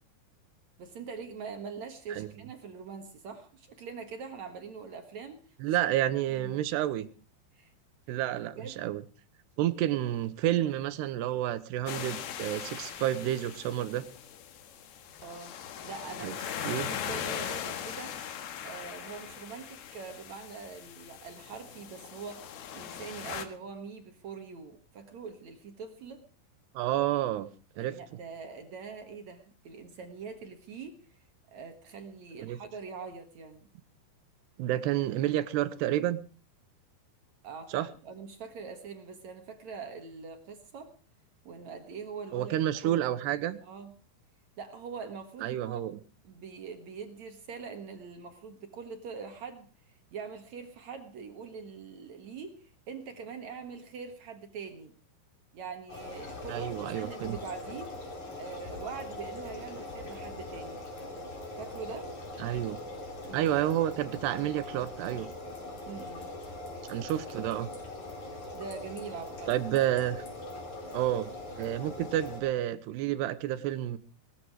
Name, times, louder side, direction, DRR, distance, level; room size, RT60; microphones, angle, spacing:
voice 1, 0.8-5.4 5.7-5.9 6.3-6.6 7.5-7.7 8.4-8.8 15.2-18.2 18.6-26.2 27.8-31.0 31.5-33.7 37.4-40.9 41.4-43.4 43.6-43.9 44.6-45.8 46.2-49.7 50.1-54.9 55.5-57.9 58.3-60.8 61.6-62.1 63.3-63.5 65.9-66.3 68.5-69.6, right 5 dB, 55° right, 6 dB, 2.3 m, -43 dB
voice 2, 5.6-7.1 8.1-9.0 9.6-14.1 16.2-16.3 16.7-16.9 26.7-27.5 27.8-28.0 32.4-32.6 34.6-36.2 37.7-37.9 42.3-43.6 45.4-46.0 56.5-57.4 62.4-62.8 63.3-65.3 66.8-67.7 69.5-70.2 70.9-71.3 71.6-74.0, right 13 dB, 85° right, 13 dB, 3.1 m, -30 dB
sound 1, 11.9-23.5, left 9 dB, 70° left, 3.2 m, -40 dB
sound 2, 55.9-72.4, left 2 dB, 45° left, 5.3 m, -41 dB
19.5 x 13.5 x 4.8 m, 0.37 s
omnidirectional pair, 4.8 m